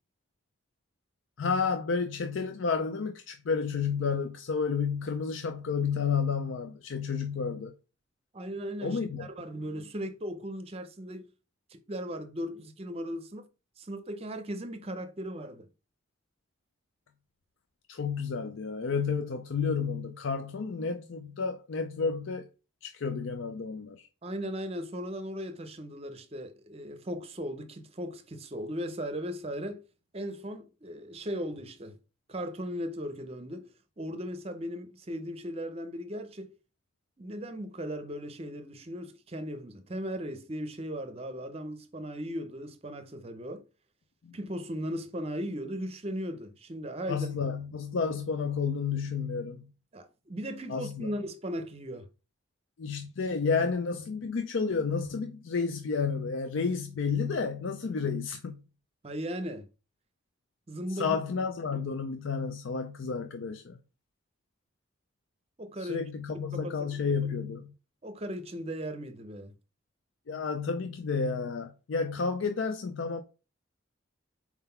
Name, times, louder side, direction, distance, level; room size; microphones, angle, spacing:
voice 1, 1.4-7.7 8.8-9.3 17.9-22.5 22.8-24.0 44.2-44.4 47.1-49.6 50.7-51.1 52.8-58.6 60.9-63.8 65.8-67.7 70.3-73.2, left 5 dB, 70° left, 0.5 m, -31 dB
voice 2, 8.3-11.3 11.7-13.5 13.8-15.7 24.2-29.8 30.1-32.0 32.3-36.5 37.2-43.6 44.3-47.3 49.9-52.1 59.0-59.7 60.7-61.2 65.6-66.1 66.3-66.9 68.0-69.5, equal, 30° right, 0.6 m, -37 dB
4.5 x 3.8 x 5.5 m
head